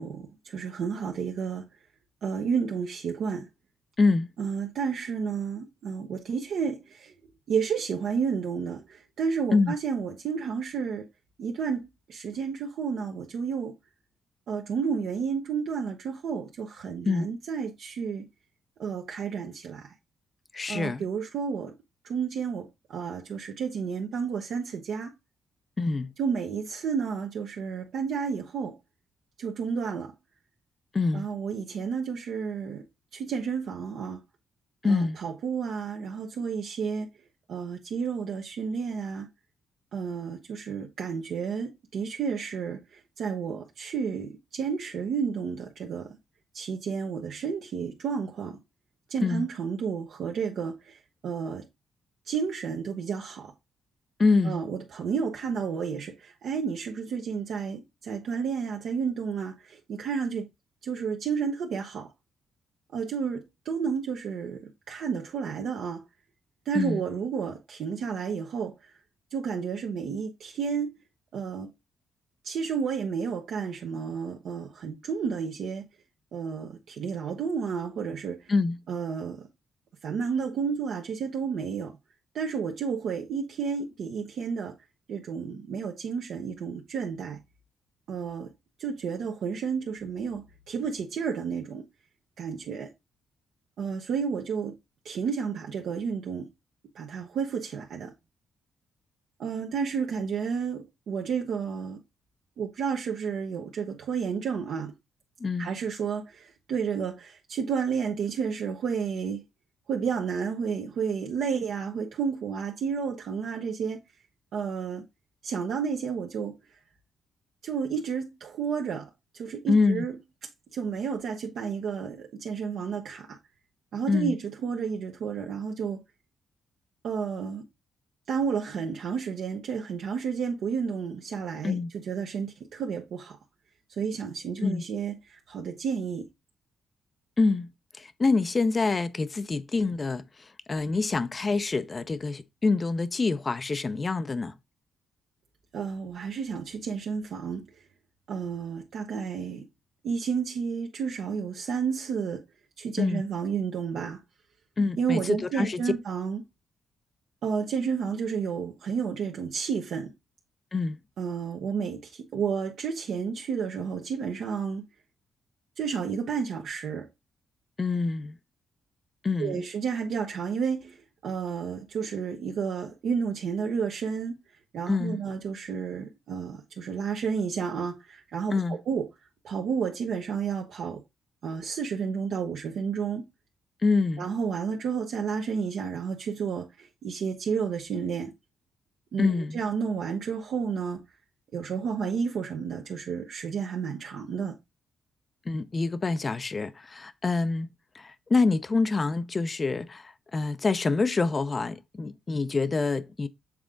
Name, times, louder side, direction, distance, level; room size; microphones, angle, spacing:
voice 1, 0.0-1.7 2.2-3.5 4.4-7.1 7.5-11.1 11.4-13.7 14.5-18.2 18.8-19.9 20.7-21.8 22.0-25.1 26.2-28.8 29.4-30.1 31.1-32.8 33.1-34.2 34.8-37.1 37.5-39.3 39.9-46.2 46.5-48.6 49.1-51.6 52.3-53.5 54.4-60.5 60.8-62.1 62.9-66.0 66.7-68.7 69.3-70.9 71.3-71.7 72.4-75.8 76.3-78.5 78.9-79.5 80.0-81.9 82.3-84.7 85.1-87.4 88.1-88.5 88.8-91.8 92.4-92.9 93.8-94.8 95.0-96.5 96.9-98.1 99.4-102.0 102.6-104.9 105.6-109.4 109.9-114.0 114.5-115.0 115.4-116.6 117.6-119.1 119.3-120.2 120.7-123.4 123.9-126.0 127.0-127.6 128.3-133.4 134.0-136.3 145.7-147.7 148.3-149.7 150.0-152.4 152.8-154.2 155.0-156.4 157.4-160.1 161.2-164.8 165.8-167.1 169.4-171.0 171.2-174.4 174.7-179.1 179.4-181.0 181.4-183.2 184.2-188.3 189.1-191.0 191.5-194.5, right 6 dB, 70° right, 1.0 m, -31 dB
voice 2, 4.0-4.3 9.5-9.7 17.1-17.3 20.5-21.1 25.8-26.1 30.9-31.3 34.8-35.2 49.2-49.5 54.2-54.6 66.7-67.0 78.5-78.8 105.4-105.7 119.7-120.0 124.1-124.3 131.6-131.9 134.6-134.8 137.4-137.7 138.0-140.2 140.7-144.5 153.0-153.2 154.8-155.8 160.7-161.0 167.8-168.4 169.2-169.6 174.9-175.2 178.5-178.8 183.8-184.3 189.2-189.6 195.5-197.7 197.9-203.3, left 3 dB, 30° left, 0.5 m, -26 dB
7.3 x 3.7 x 3.7 m
cardioid pair, 110°, 0 cm